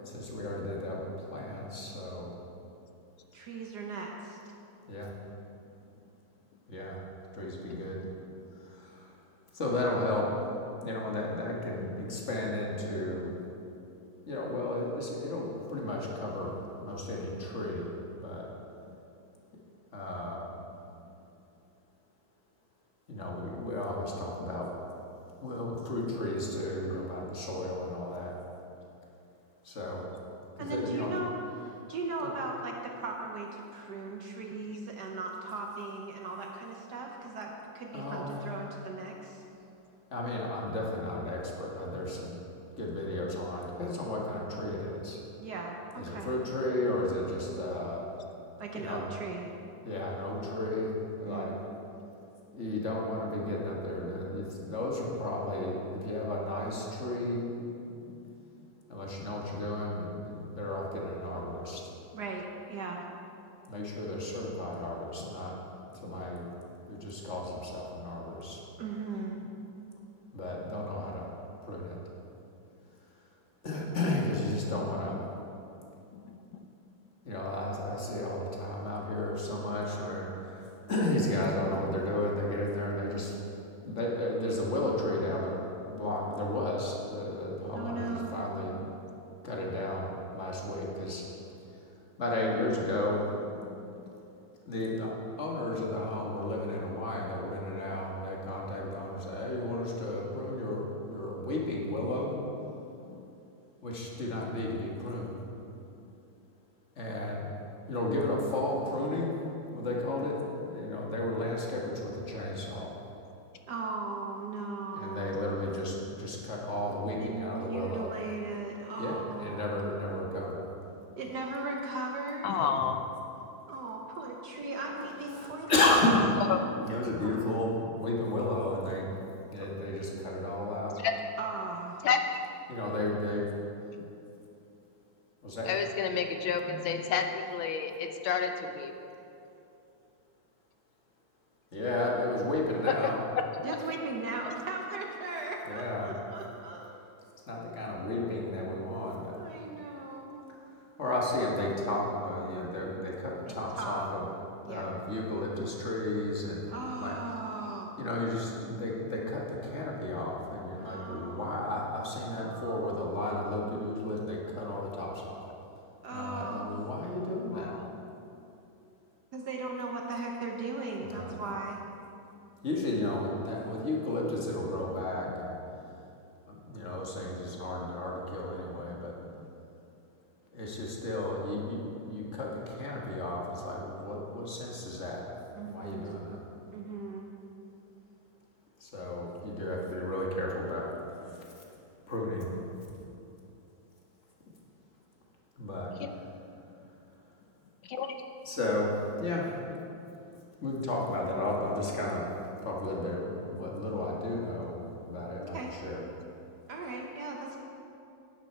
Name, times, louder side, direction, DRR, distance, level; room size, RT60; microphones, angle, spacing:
voice 1, 0.1-2.3 4.9-5.1 6.7-7.0 7.3-8.0 8.6-9.2 9.5-10.3 10.8-13.3 14.3-17.9 18.2-18.5 19.9-20.5 23.1-24.7 25.4-28.3 29.6-30.1 30.6-31.2 32.2-32.3 37.9-38.7 40.1-42.4 42.8-45.2 46.0-48.0 48.7-49.1 49.8-50.9 51.2-51.5 52.5-57.7 58.9-61.9 63.7-65.6 66.0-66.5 66.9-68.6 70.3-71.3 71.6-72.0 73.6-75.2 77.2-83.3 83.8-85.6 85.9-88.8 89.4-91.2 92.2-93.2 94.6-102.4 103.8-105.4 107.0-107.6 107.9-109.4 109.7-110.4 110.6-112.9 114.9-118.1 119.0-120.6 122.6-122.9 125.3-126.2 126.8-129.1 129.5-131.0 132.7-133.5 135.4-135.7 141.7-143.2 145.7-146.1 147.5-149.3 151.0-154.3 154.7-157.2 158.0-165.4 166.1-167.8 171.0-171.4 172.6-175.6 176.5-179.2 180.5-185.3 185.7-186.4 188.8-190.9 191.2-191.5 192.1-192.6 195.6-195.9 198.5-199.9 200.6-202.3 202.6-204.8 205.1-206.0, left 1 dB, 40° left, -2 dB, 1.8 m, -33 dB
voice 2, 3.3-4.5 30.6-39.4 45.4-46.3 48.6-49.5 51.3-51.6 62.1-63.0 68.8-69.4 87.7-88.3 113.7-115.5 117.2-119.6 121.2-122.5 123.7-126.2 127.2-127.5 131.4-132.0 143.6-146.9 149.4-150.4 153.5-154.1 154.7-154.8 156.7-157.9 160.8-161.6 162.3-163.1 166.0-166.8 169.3-171.8 185.6-186.4 186.7-187.3 205.4-205.7 206.7-207.6, right 3 dB, 60° right, 1 dB, 1.3 m, -38 dB
voice 3, 76.1-76.6 93.7-93.8 103.1-103.2 122.4-123.0 126.5-126.6 131.0-131.1 132.0-132.4 135.7-138.9 167.5-167.9 196.0-196.1 197.9-198.1, left 7 dB, 80° left, 6 dB, 1.5 m, -31 dB
11.5 x 10.0 x 4.4 m, 2.8 s
omnidirectional pair, 2.2 m